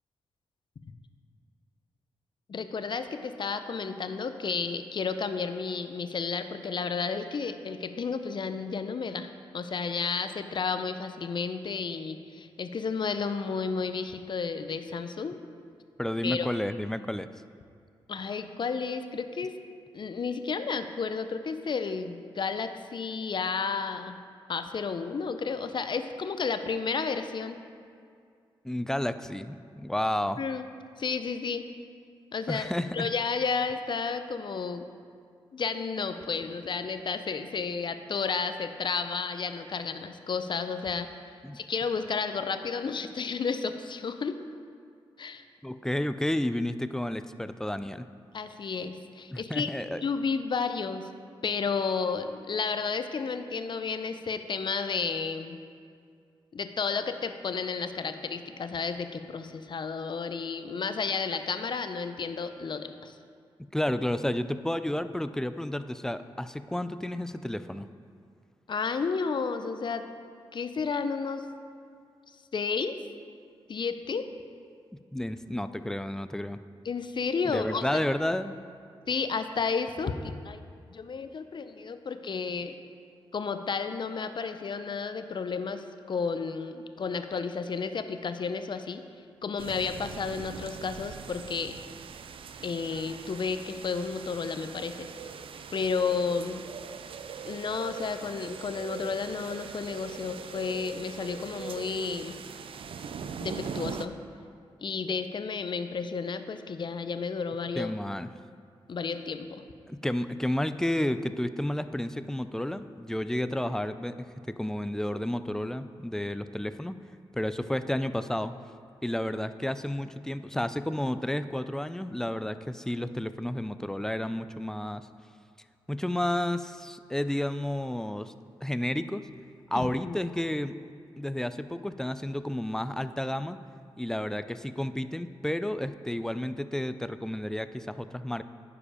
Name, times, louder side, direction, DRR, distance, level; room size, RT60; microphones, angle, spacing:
voice 1, 2.5-15.4 16.2-16.5 18.1-19.5 19.9-24.2 24.5-27.6 30.4-30.7 31.0-31.6 32.3-32.7 32.9-34.8 35.5-41.1 41.5-44.4 45.2-45.4 48.3-49.7 50.0-51.1 51.4-55.6 56.5-63.2 68.7-70.0 70.5-71.4 72.5-73.0 73.7-74.2 76.8-77.8 79.1-80.6 80.9-82.8 83.3-89.0 89.4-91.7 92.6-95.1 95.7-96.6 97.4-102.4 103.4-104.1 104.8-107.9 108.9-109.6 129.7-130.2, left 5 dB, 50° left, 9 dB, 0.6 m, -32 dB
voice 2, 16.0-17.3 28.6-30.4 32.5-33.1 41.4-41.6 45.6-48.1 49.3-50.0 63.6-67.9 74.9-76.6 77.5-78.5 107.8-108.3 109.9-117.0 117.3-118.5 119.0-125.1 125.9-128.3 128.6-129.3 129.7-130.8 131.2-133.6 134.0-138.4, left 1 dB, 5° left, 12 dB, 0.4 m, -31 dB
sound 1, 89.6-104.1, right 6 dB, 60° right, 0.5 m, -41 dB
10.0 x 4.9 x 5.0 m, 2.2 s
supercardioid pair, 45°, 10 cm